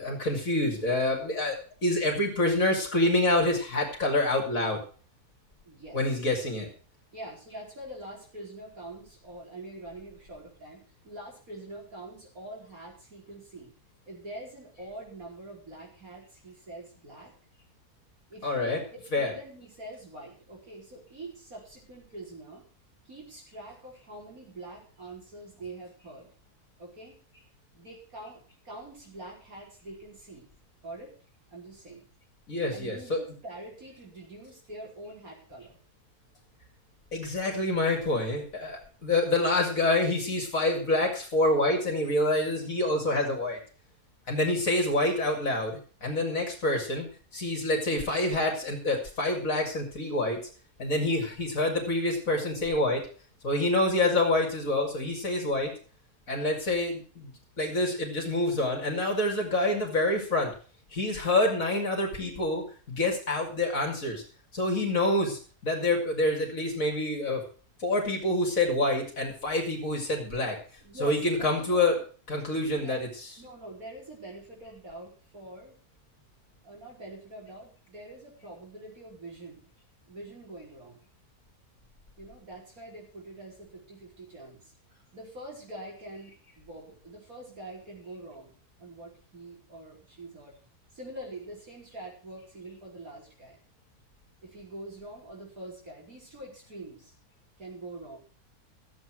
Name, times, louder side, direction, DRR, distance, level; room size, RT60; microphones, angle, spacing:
voice 1, 0.0-1.6 1.8-4.8 5.9-6.7 18.4-18.8 19.1-19.3 32.5-33.2 37.1-43.6 44.3-47.1 47.3-50.4 50.8-53.0 53.4-55.7 56.3-60.5 60.9-64.2 64.5-67.4 67.8-70.6 71.0-72.0 72.3-73.1, left 2 dB, 60° left, 0 dB, 3.1 m, -27 dB
voice 2, 5.7-6.3 7.1-13.7 14.1-17.3 18.3-22.6 23.1-26.3 26.8-27.2 27.7-28.4 28.7-30.5 30.8-31.1 31.5-32.0 32.7-35.8 70.8-71.9 72.8-73.0 73.4-75.7 76.6-79.6 80.1-81.0 82.2-84.7 85.1-90.6 90.9-93.6 94.4-97.1 97.6-98.2, right 1 dB, 65° right, -2 dB, 5.2 m, -45 dB
13.5 x 8.0 x 6.2 m, 0.40 s
omnidirectional pair, 1.6 m